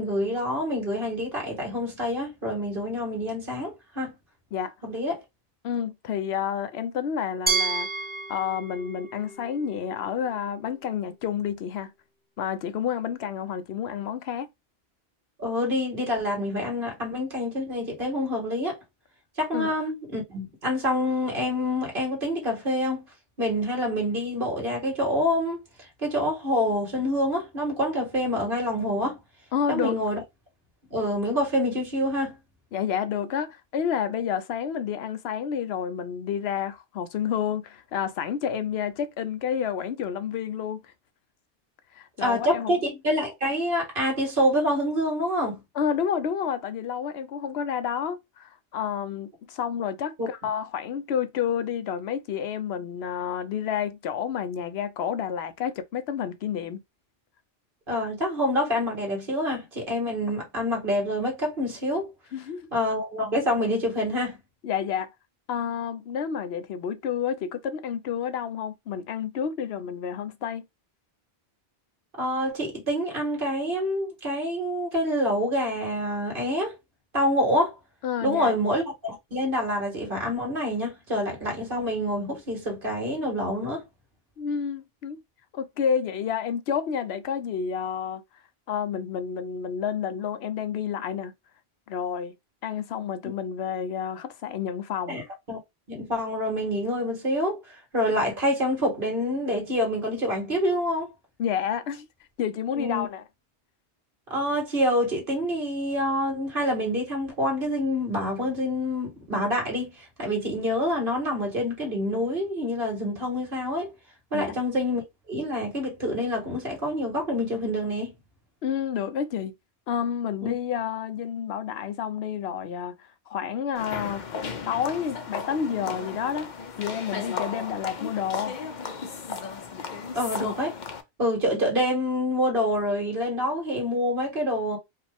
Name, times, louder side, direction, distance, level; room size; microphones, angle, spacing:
voice 1, 0.0-4.1 4.8-5.2 15.4-18.8 19.4-23.0 23.4-25.6 26.0-29.2 29.7-30.2 30.9-32.4 42.2-45.6 50.2-50.3 57.9-62.1 62.7-64.4 72.2-76.8 77.1-77.7 78.2-83.8 93.2-93.3 95.1-95.6 95.9-97.6 97.9-101.1 102.7-103.1 104.3-113.9 114.3-115.0 115.3-118.1 120.4-120.5 130.1-130.7 131.2-134.8, left 1 dB, 55° right, 1.9 m, -27 dB
voice 2, 5.6-7.9 8.3-11.9 12.4-14.5 19.5-19.7 29.5-29.9 32.7-40.8 41.9-42.8 45.7-56.8 62.3-62.7 64.6-65.1 65.5-70.6 78.0-78.6 84.4-85.2 85.5-88.2 88.7-91.3 91.9-92.3 92.6-95.2 101.4-102.1 102.4-103.2 114.3-114.5 118.6-119.5 119.9-123.0 123.3-124.2 124.7-126.5 126.8-128.5, left 8 dB, 75° left, 0.9 m, -29 dB
Glass, 7.5-10.4, right 4 dB, 10° right, 0.5 m, -31 dB
sound 1, 123.7-131.0, left 6 dB, 50° left, 0.7 m, -35 dB
4.6 x 2.4 x 3.4 m
omnidirectional pair, 1.1 m